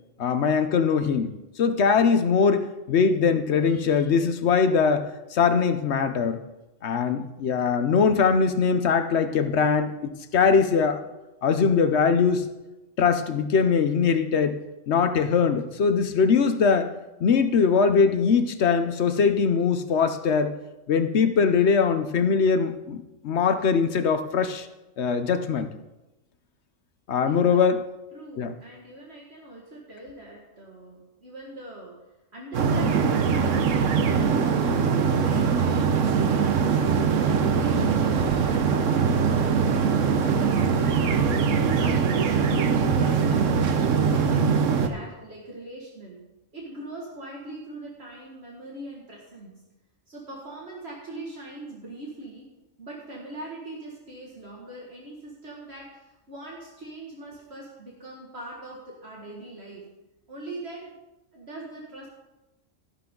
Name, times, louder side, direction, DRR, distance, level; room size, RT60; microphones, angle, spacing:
voice 1, 0.2-1.3 1.6-6.4 6.8-11.0 11.4-12.5 13.0-14.6 14.9-16.9 17.2-20.5 20.9-24.7 25.0-25.7 27.1-27.8 28.4-28.5, left 5 dB, 65° left, 10 dB, 1.0 m, -22 dB
voice 2, 27.2-27.6 28.1-32.0 32.3-34.5 34.8-41.2 41.7-46.2 46.5-49.5 50.1-52.5 52.8-59.8 60.3-60.9 61.3-62.1, right 2 dB, 55° right, -3 dB, 2.2 m, -41 dB
sound 1, 32.5-44.9, right 6 dB, 75° right, 1.2 m, -22 dB
13.0 x 11.5 x 3.8 m, 1.0 s
omnidirectional pair, 1.3 m